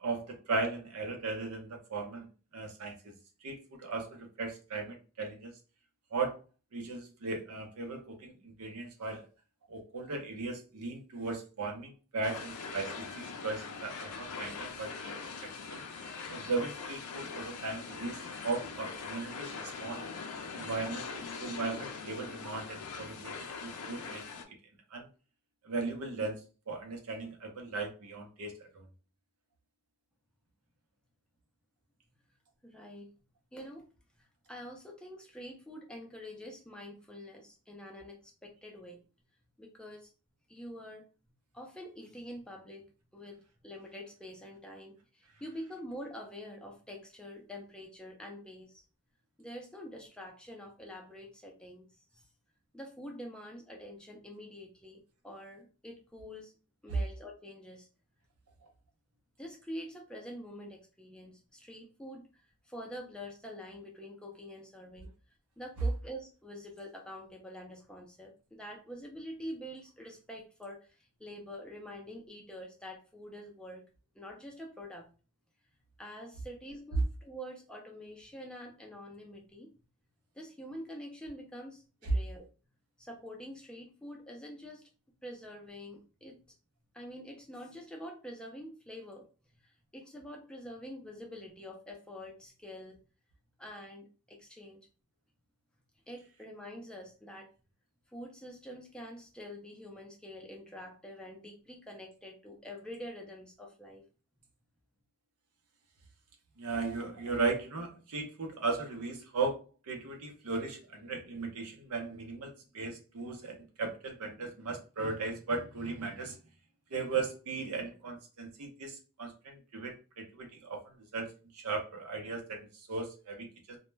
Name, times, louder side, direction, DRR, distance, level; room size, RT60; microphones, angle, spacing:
voice 1, 0.0-3.1 3.4-5.5 6.1-6.4 6.7-9.3 9.7-15.1 15.4-15.8 16.3-20.0 20.5-23.3 23.6-24.6 24.9-25.1 25.6-28.9 56.9-57.0 82.0-82.1 106.6-116.4 116.9-123.8, right 3 dB, 80° right, 3 dB, 0.6 m, -37 dB
sound 1, 12.2-24.4, left 5 dB, 80° left, 0.5 m, -42 dB
voice 2, 32.6-33.1 33.5-33.8 34.2-39.0 39.6-40.1 40.5-41.1 41.5-48.8 49.4-51.9 52.1-52.2 52.7-56.5 56.8-57.9 59.4-65.1 65.6-73.8 74.1-75.1 76.0-79.7 80.4-82.5 83.0-84.8 85.2-86.4 86.9-89.3 89.6-93.0 93.6-94.9 96.1-97.5 98.1-104.0, equal, 5° left, 0 dB, 0.4 m, -46 dB
2.1 x 2.0 x 3.1 m, 0.34 s
head